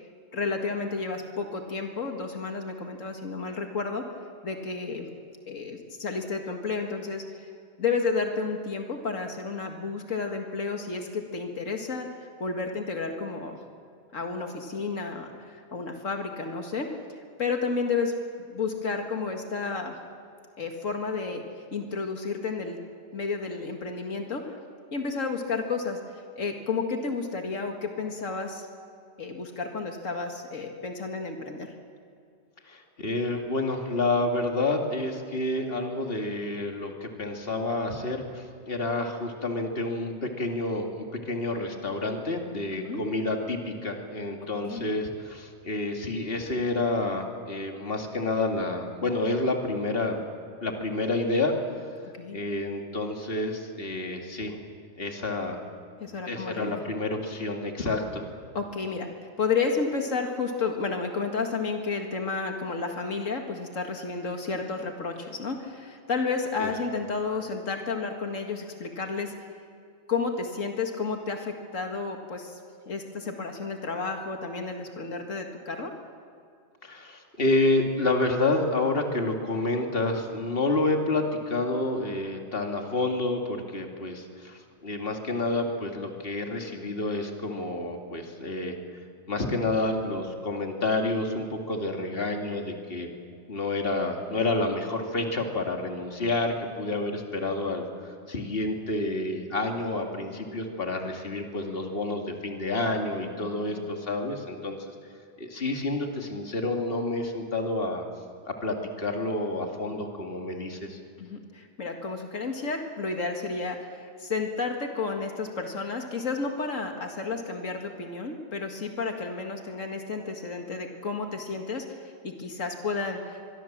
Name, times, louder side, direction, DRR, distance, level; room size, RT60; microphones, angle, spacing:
voice 1, 0.3-4.1 4.4-5.1 5.5-7.2 7.8-13.6 14.1-16.9 17.4-18.1 18.5-20.0 20.6-21.4 21.7-22.8 23.1-24.5 24.9-26.0 26.4-28.7 29.2-31.7 42.7-43.0 44.6-44.8 52.1-52.4 56.0-56.8 58.5-59.1 59.4-69.3 70.1-72.6 72.9-75.9 103.4-103.9 111.2-123.4, left 4 dB, 90° left, 3 dB, 2.3 m, -31 dB
voice 2, 32.7-50.2 50.6-51.5 52.3-54.6 55.0-55.6 56.3-58.2 66.6-66.7 76.8-88.8 89.3-93.1 93.5-104.8 105.4-108.0 108.6-111.0, left 2 dB, 50° left, 2 dB, 2.6 m, -29 dB
24.0 x 23.5 x 7.4 m, 2.4 s
omnidirectional pair, 1.3 m